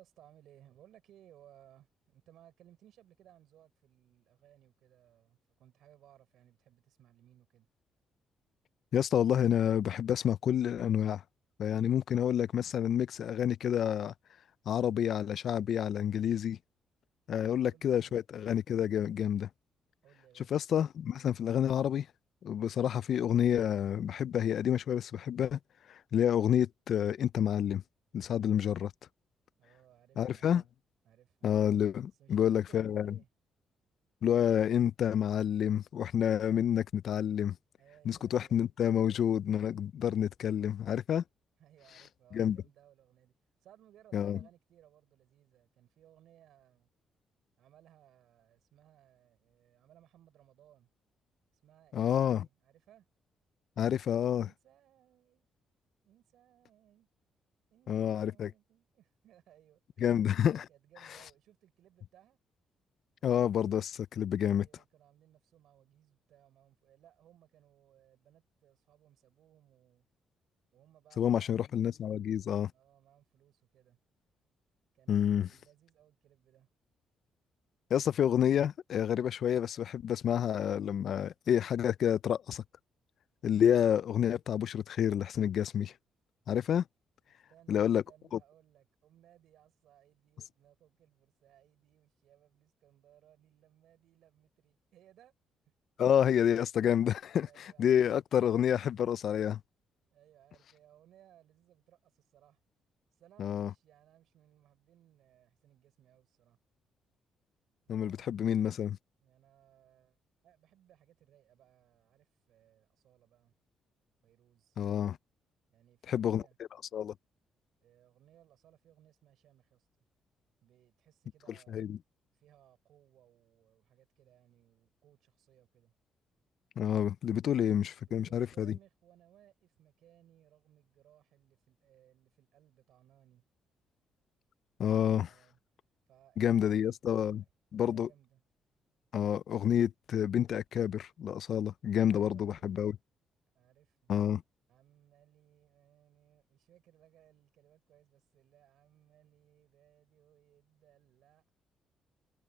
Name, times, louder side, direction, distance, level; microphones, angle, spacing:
voice 1, 0.0-7.7 17.4-18.2 20.0-20.6 29.6-30.7 31.0-31.5 32.2-33.3 37.8-38.6 41.6-43.3 43.6-46.9 47.6-50.9 51.6-53.1 54.3-55.5 56.0-57.1 57.7-60.1 60.7-62.4 64.5-70.1 70.7-71.7 72.7-74.0 74.9-76.7 87.5-95.3 95.7-95.8 97.4-98.2 100.1-102.6 103.1-106.6 107.8-108.4 109.2-113.5 114.2-114.8 115.7-116.6 117.8-119.9 120.6-121.9 122.3-125.9 127.5-133.4 135.2-135.6 136.1-136.8 137.1-137.5 137.7-138.4 142.1-142.9 143.5-144.1 144.7-151.5, right 12 dB, 80° right, 5.8 m, -63 dB
voice 2, 8.9-11.2 11.6-14.1 14.7-16.6 17.3-19.5 20.5-22.1 22.4-25.6 25.9-27.8 28.1-28.9 30.2-30.6 31.4-33.1 34.2-37.6 38.1-41.2 42.3-42.6 44.1-44.4 51.9-52.4 53.8-54.5 57.9-58.5 60.0-60.7 63.2-64.7 71.2-72.7 75.1-75.5 77.9-82.6 83.4-85.9 86.5-86.8 87.7-88.0 96.0-99.6 103.4-103.7 107.9-109.0 114.8-115.2 116.1-116.4 116.9-117.1 121.7-122.0 126.8-128.8 134.8-135.3 136.4-137.4 137.7-138.1 139.1-143.0 144.1-144.4, left 9 dB, 65° left, 0.5 m, -29 dB
cardioid pair, 90°, 0 cm